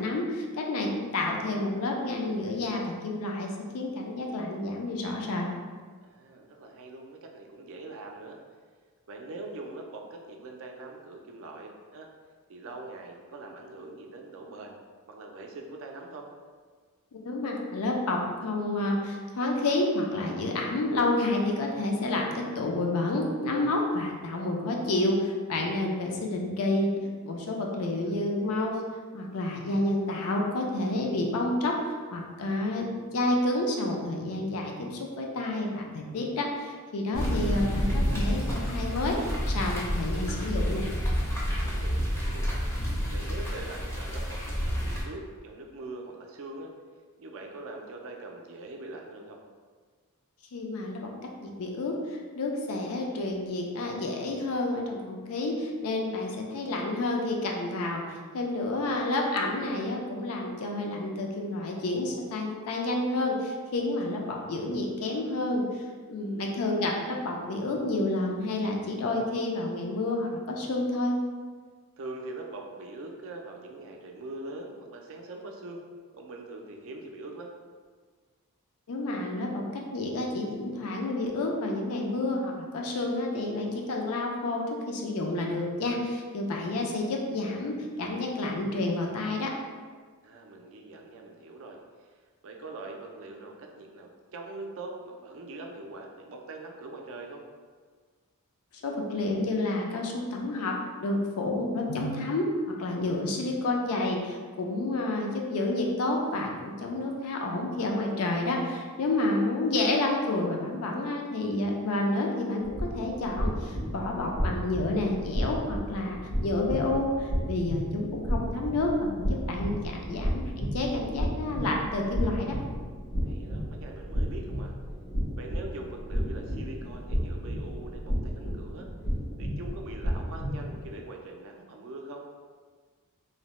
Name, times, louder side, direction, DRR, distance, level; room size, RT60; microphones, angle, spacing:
voice 1, 0.0-5.4 17.1-26.9 27.2-28.8 29.1-40.9 50.5-51.1 51.4-65.8 66.1-71.2 78.9-89.5 98.8-102.5 102.8-122.6, left 2 dB, 70° left, 1 dB, 0.4 m, -29 dB
voice 2, 6.0-8.4 9.1-12.1 12.5-14.8 15.1-16.3 27.8-28.2 41.6-46.7 47.2-49.4 58.7-59.1 66.2-66.6 72.0-75.8 76.1-77.5 90.2-92.1 92.4-97.4 109.3-109.6 123.2-124.7 125.4-128.9 129.4-132.2, right 2 dB, 60° right, 1 dB, 0.4 m, -43 dB
sound 1, 37.1-45.0, equal, 10° left, 0.5 m, -29 dB
sound 2, 112.6-130.9, equal, 90° left, 1.2 m, -32 dB
2.7 x 2.1 x 3.0 m, 1.5 s
head